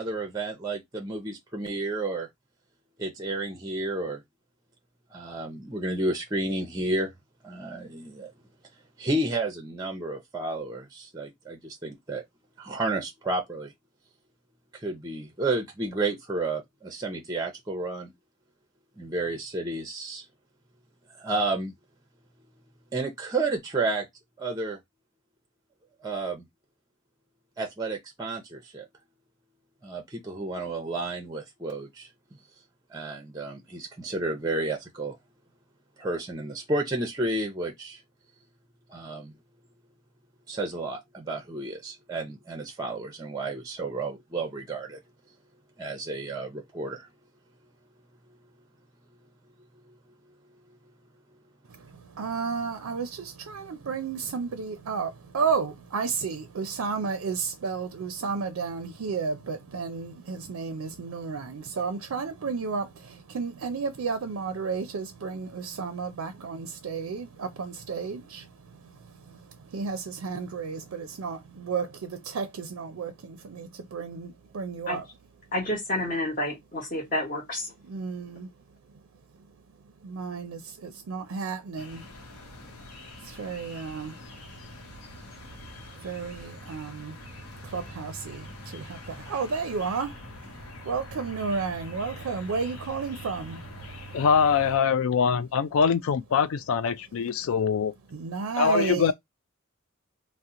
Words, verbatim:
other event like the movie's premiere, or it's airing here, or um, we're going to do a screening here. Uh, he has a number of followers. Like, I just think that harnessed properly could be uh, it could be great for a, a semi-theatrical run in various cities. Um, and it could attract other um, athletic sponsorship, uh, people who want to align with Woj. And um, he's considered a very ethical person in the sports industry, which um, says a lot about who he is and, and his followers and why he was so well, well regarded as a uh, reporter. Uh, I was just trying to bring somebody up. Oh, I see. Usama is spelled Usama down here, but then his name is Nurang. So I'm trying to bring you up. Can any of the other moderators bring Usama back on stage, up on stage? He has his hand raised, but it's not working. The tech is not working for me to bring bring you I, up. I just sent him an invite. We'll see if that works. Mm. Mine is, it's not happening. It's very, uh, very um, clubhousey to have that. Oh, there you are. Welcome, Nurang. Welcome. Where are you calling from? Hi, hi everyone. I'm calling from Pakistan actually. So, nice. How are you?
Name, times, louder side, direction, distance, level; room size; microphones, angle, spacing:
voice 1, 0.0-2.3 3.0-4.2 5.1-7.1 7.4-8.3 9.0-12.2 12.6-13.7 14.7-18.1 19.0-20.2 21.2-21.7 22.9-24.1 24.4-24.8 26.0-26.5 27.6-28.8 29.8-32.1 32.9-35.1 36.0-38.0 38.9-39.3 40.5-45.0 45.8-47.1, right 2 dB, 15° right, 0.5 m, -31 dB
voice 2, 51.7-75.1 77.8-78.5 80.0-82.1 83.2-84.3 86.0-87.2 87.6-93.6 98.1-99.1, right 5 dB, 75° right, 0.4 m, -32 dB
voice 3, 75.5-77.7, left 1 dB, 35° left, 1.2 m, -29 dB
sound 1, 81.8-94.8, equal, 85° left, 0.8 m, -44 dB
voice 4, 94.1-97.9 98.6-99.1, left 6 dB, 70° left, 0.3 m, -23 dB
2.8 x 2.0 x 3.6 m
head